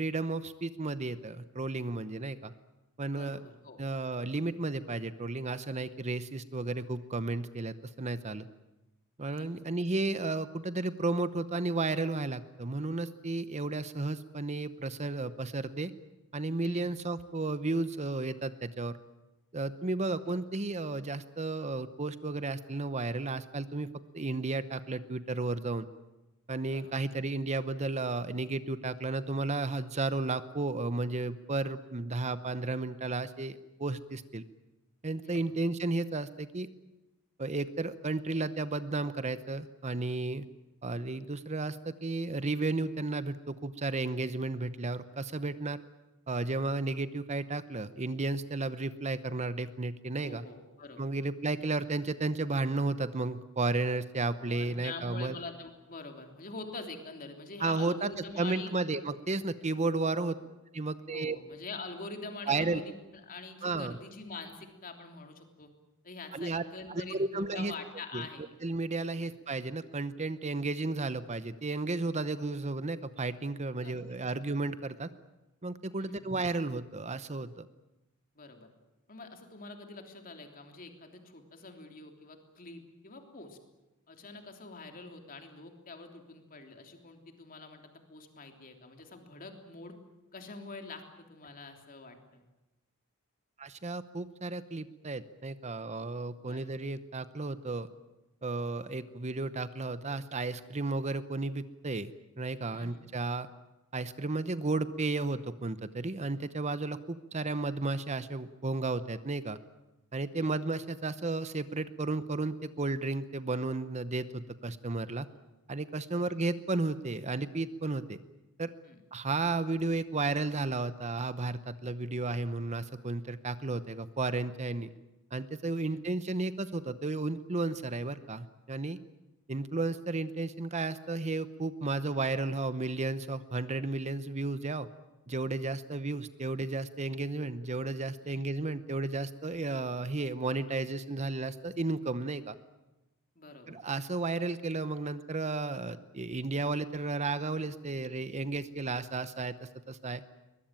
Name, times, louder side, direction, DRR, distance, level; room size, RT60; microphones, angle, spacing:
voice 1, 0.0-2.5 3.0-3.4 3.8-8.5 9.2-15.9 16.3-19.0 19.5-23.9 24.1-25.9 26.5-34.4 35.0-36.7 37.4-40.4 40.8-45.8 46.3-50.4 51.0-55.3 57.6-58.1 58.4-60.4 60.7-61.4 62.5-62.8 63.6-63.9 66.3-66.6 66.9-67.7 68.1-68.3 68.6-75.1 75.6-77.7 93.6-97.9 98.4-102.1 102.4-103.5 103.9-109.6 110.1-115.3 115.7-118.2 118.6-118.7 119.1-124.9 125.3-129.0 129.5-134.9 135.3-142.5 143.7-150.2, right 3 dB, 30° right, 13 dB, 0.9 m, -33 dB
voice 2, 3.0-3.8 9.3-9.5 16.6-16.9 26.7-26.9 35.2-35.4 50.2-51.0 54.4-58.7 60.4-60.5 61.1-65.7 66.0-68.5 69.1-69.3 73.8-73.9 76.0-76.3 78.3-78.7 79.1-83.6 84.1-90.0 90.3-92.4 96.4-96.8 102.7-103.0 110.3-110.6 116.1-116.4 118.8-119.0 125.7-126.0 138.2-138.5 143.3-143.8, left 3 dB, 40° left, 4 dB, 3.3 m, -45 dB
22.5 x 21.5 x 9.1 m, 1.0 s
head